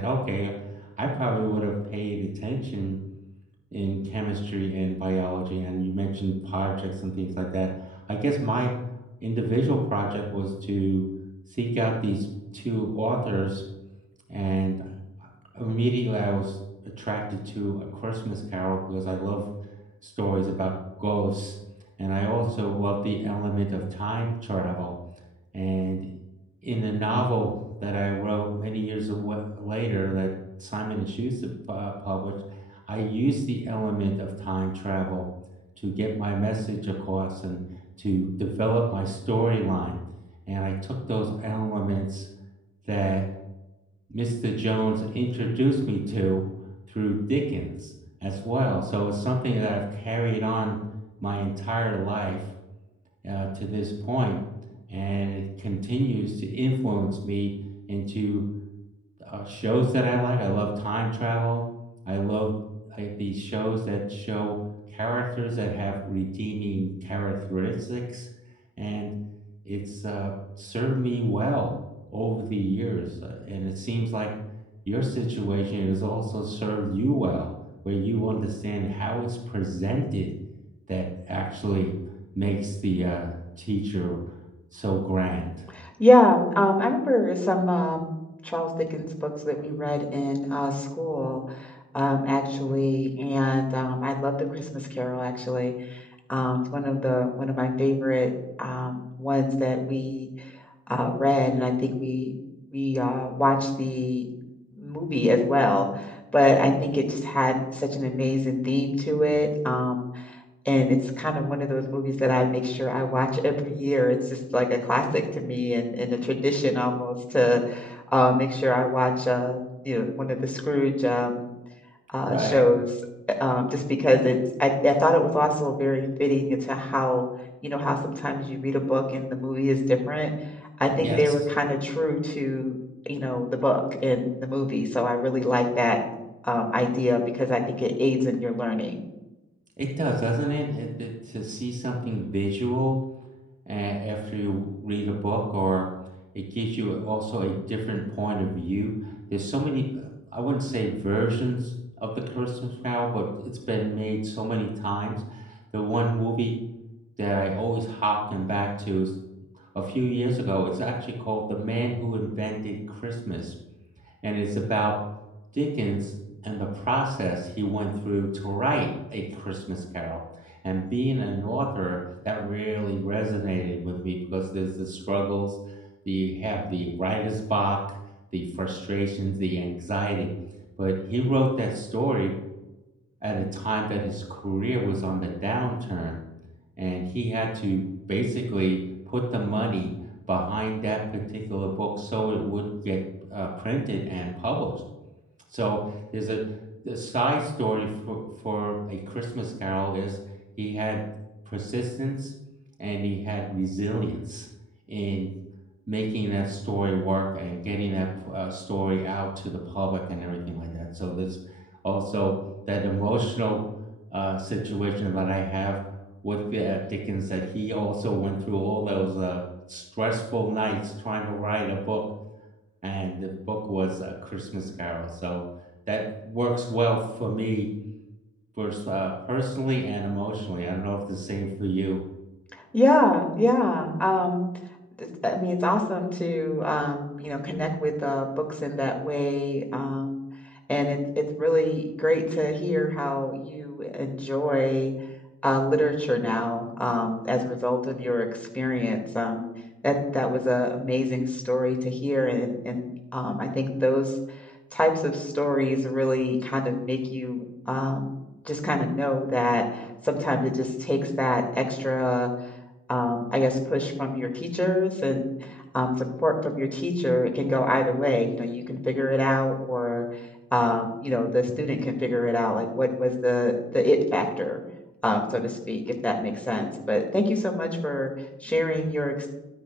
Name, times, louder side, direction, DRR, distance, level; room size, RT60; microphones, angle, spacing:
voice 1, 0.0-3.0 3.7-8.7 9.2-11.1 11.5-12.3 12.5-13.6 14.3-15.3 15.5-16.6 17.0-19.5 20.0-21.6 22.0-24.9 25.5-26.1 26.6-30.3 30.6-35.3 35.8-37.6 38.0-40.0 40.5-42.3 42.9-43.2 44.1-46.5 46.9-47.9 48.2-50.8 51.2-52.5 53.2-54.4 54.9-57.5 57.9-58.4 59.2-61.6 62.1-62.5 62.9-64.6 64.9-68.3 68.8-69.1 69.7-71.7 72.1-74.3 74.9-77.5 77.8-80.3 80.9-81.9 82.4-84.3 84.7-85.7 122.3-122.6 131.0-131.3 139.8-143.1 143.7-145.9 146.3-156.6 157.2-159.2 159.5-163.5 164.2-165.0 165.5-166.1 166.4-172.0 172.2-175.8 176.1-178.0 178.3-180.3 180.8-182.3 183.2-186.2 186.8-193.0 193.3-194.7 195.5-196.6 196.8-200.2 200.6-201.0 201.5-202.3 202.8-204.5 204.9-205.3 205.9-212.4 212.7-213.6 214.1-215.8 216.2-219.4 219.7-222.0 222.8-225.4 225.9-227.7 228.6-232.0, right 2 dB, 25° right, -1 dB, 1.9 m, -28 dB
voice 2, 85.7-88.1 88.4-98.3 98.6-100.5 100.9-102.3 102.7-104.3 104.8-110.4 110.6-121.5 122.1-122.9 123.4-127.3 127.6-132.8 133.1-136.0 136.4-139.0 232.5-234.4 235.0-240.2 240.7-244.9 245.4-249.5 249.8-258.1 258.4-262.5 262.9-274.6 275.0-279.3, left 1 dB, 5° left, 2 dB, 2.7 m, -25 dB
12.5 x 11.0 x 2.6 m, 0.97 s
cardioid pair, 65°, 29 cm